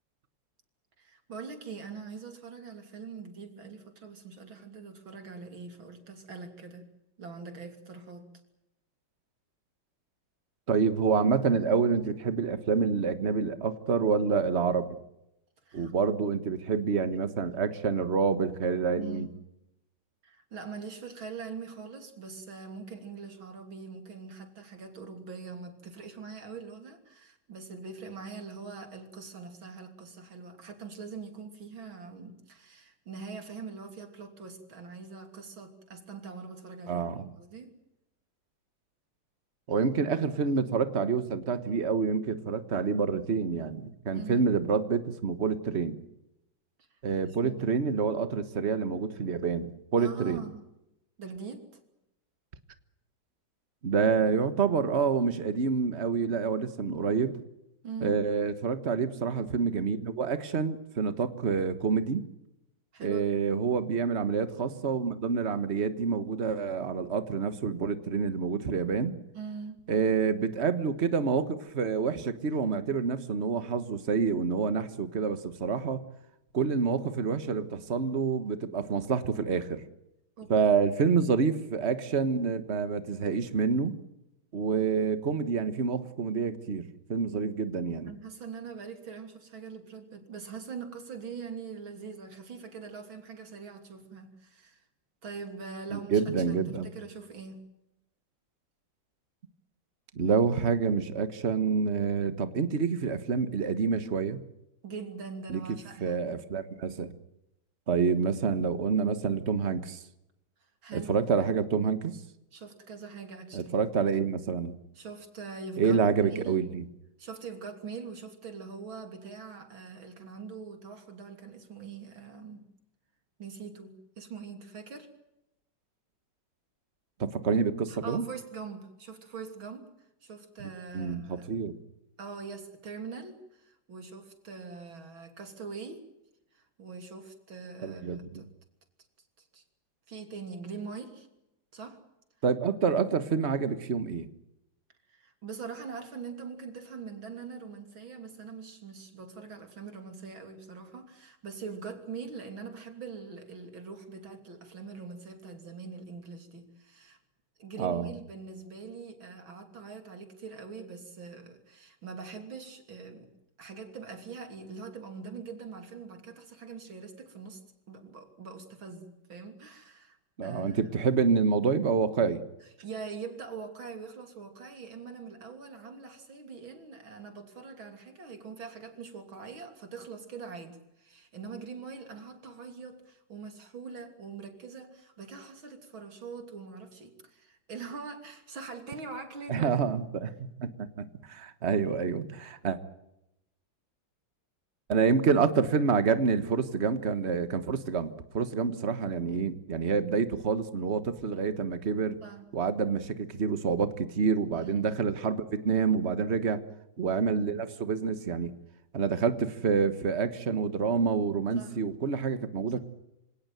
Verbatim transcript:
بقولك ايه، انا عايزه اتفرج على فيلم جديد بقالي فتره بس مش قادره احدد اتفرج على ايه، فقلت اسالك كده لو عندك اي اقتراحات. طيب هو عامة الأول أنت بتحبي الأفلام الأجنبي أكتر ولا العربي؟ وبرضه أنت بتحبي يعني مثلا الأكشن، الرعب، الخيال العلمي؟ مم. لا، ماليش في الخيال العلمي خالص، بس ممكن انجليش، عربي، ممكن حتى حاجات اوروبيه ما بتفرقش معايا قوي اللغه. بس اللي بيفرق معايا اللي هو القصه نفسها، هل القصه حلوه، حتى مش لازم يكون فيها نهايه، فاهم؟ اللي هو فيها بلوت تويست، انا عايزه قصه استمتع وانا بتفرج عليها، فاهم آه. قصدي؟ ويمكن آخر فيلم اتفرجت عليه واستمتعت بيه قوي، يمكن اتفرجت عليه مرتين، يعني كان فيلم مم. لبراد بيت اسمه بوليت ترين. آه بوليت اسمه ترين اللي هو القطر السريع اللي موجود في اليابان، بوليت ترين. اه، ده جديد. ده يعتبر اه هو مش قديم قوي، لا هو لسه من قريب. مم. آه، اتفرجت عليه بصراحة. الفيلم جميل، هو أكشن في نطاق آه، كوميدي. حلو. آه، هو بيعمل عمليات خاصة، ومن ضمن العمليات دي موجودة على القطر نفسه، البوليت ترين اللي موجود في اليابان. امم. آه، بتقابله كده مواقف آه، وحشة كتير، وهو معتبر نفسه ان هو حظه سيء وان هو نحس وكده، بس بصراحة كل المواقف الوحشة اللي بتحصل له بتبقى في مصلحته في الآخر. اوكي. فالفيلم ظريف، أكشن، ما, ما تزهقيش منه، وكوميدي، يعني في مواقف كوميدية كتير. فيلم ظريف جدا انا يعني. حاسه ان انا بقالي كتير أوي ما شفتش حاجه لبراد بيت، بس حاسه ان القصه دي يعني لذيذه خفيفه كده، لو فاهم حاجه سريعه تشوفها. طيب آه، لو مش جدا اكشن جدا. تفتكر اشوف ايه؟ لو حاجة مش أكشن، آه، طب أنت ليكي في الأفلام القديمة شوية؟ جدا، ده انا ليكي في بعشقها. أفلام مثلا؟ طيب مثلا لو قلنا مثلا لتوم هانكس، حلو. اتفرجت على حاجة لتوم هانكس؟ شفت كذا حاجه اكشلي. اتفرجت على إيه مثلا؟ شفت يوف إيه اللي جات عجبك قوي ميل. ليه؟ شفت يوف جات ميل، وشفت اللي هو بتاع آه، اللي كان عنده توحد ده، اللي كان اسمه ايه؟ آم، نسيته. اسمه ايه، انت فاكر؟ طب فكريني بالقصة اه، كده. فورست جامب. شفت فورست جامب. شفت مم، اه خطير. آه، يس تيرمينال. وشفت كاستاوي. وشفت حلو آه، ت- جدا. ت- ت- ت- ت- في ايه تاني؟ جرين مايل. صح. طيب أكتر أكتر فيلم عجبك فيهم إيه؟ بصراحة أنا عارفة إن أنت ممكن تفهم من ده إن أنا رومانسية، بس أنا مش مش بتفرج على الأفلام الرومانسية قوي بصراحة. بس you've got me، لأن أنا بحب ال ال الروح بتاعت الأفلام الرومانسية بتاعت زمان، الإنجليش دي. جرين مايل آه. بالنسبة لي آه، قعدت أعيط عليه كتير قوي، بس آه، ما بحبش آه، حاجات تبقى فيها إيه، اللي هو تبقى مندمج جدا مع الفيلم وبعد كده تحصل حاجة مش رياليستيك في النص، ب- ب- بستفز، فاهم؟ آه، أنت آه، بتحب إن الموضوع يبقى واقعي. يا يبدأ واقعي ويخلص واقعي، يا إما أنا من الأول عاملة حسابي إن أنا بتفرج على حاجة هيكون فيها حاجات مش واقعية فتخلص كده عادي. إنما جرين مايل أنا قعدت أعيط ومسحولة ومركزة، وبعد كده حصلت فراشات ومعرفش إيه، اللي هو سحلتني معاك ليه طيب؟ ايوه ايوه. انا يمكن اكتر فيلم عجبني الفورست جامب كان كان فورست جامب فورست جامب بصراحه. يعني ايه، يعني هي بدايته خالص من وهو طفل لغايه اما كبر، صح. وعدى بمشاكل كتير وصعوبات كتير، وبعدين دخل أمم. الحرب في فيتنام، وبعدين رجع وعمل لنفسه بيزنس يعني. انا دخلت في في اكشن ودراما ورومانسي صح. وكل حاجه كانت موجوده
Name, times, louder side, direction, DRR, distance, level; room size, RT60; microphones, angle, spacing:
voice 1, 1.0-6.9 7.2-8.3 15.7-15.9 18.9-19.3 20.2-37.7 44.1-44.4 46.8-46.9 47.3-47.7 50.0-50.6 51.2-51.8 57.8-58.2 62.9-63.4 69.3-69.8 80.4-80.7 88.0-94.8 95.2-97.6 104.8-106.3 110.6-111.3 112.5-113.8 115.0-116.7 117.2-122.7 123.4-125.1 127.9-129.9 130.2-131.5 132.2-136.0 136.5-138.5 139.4-139.6 140.1-141.3 141.7-142.0 145.1-157.2 157.6-163.3 163.6-167.6 167.9-171.1 172.6-189.8 202.2-202.5 204.5-205.0 211.6-211.8, right 5 dB, 85° right, 6 dB, 3.8 m, -43 dB
voice 2, 10.7-15.0 15.7-19.3 36.9-37.3 39.7-46.0 47.0-50.4 53.8-57.4 58.0-62.2 63.0-69.1 69.9-76.0 76.5-79.8 80.5-83.9 84.5-88.1 95.9-96.9 100.1-104.4 105.5-105.6 106.0-107.1 107.9-110.0 110.9-112.2 113.5-114.8 115.8-116.8 127.2-128.3 130.6-130.7 130.9-131.8 137.8-138.4 142.4-144.3 157.8-158.1 170.4-172.4 189.5-192.8 194.9-202.2 202.5-206.6 207.0-208.5 208.9-212.8, right 5 dB, 35° right, 11 dB, 1.5 m, -28 dB
26.5 x 18.0 x 9.2 m, 0.87 s
omnidirectional pair, 2.1 m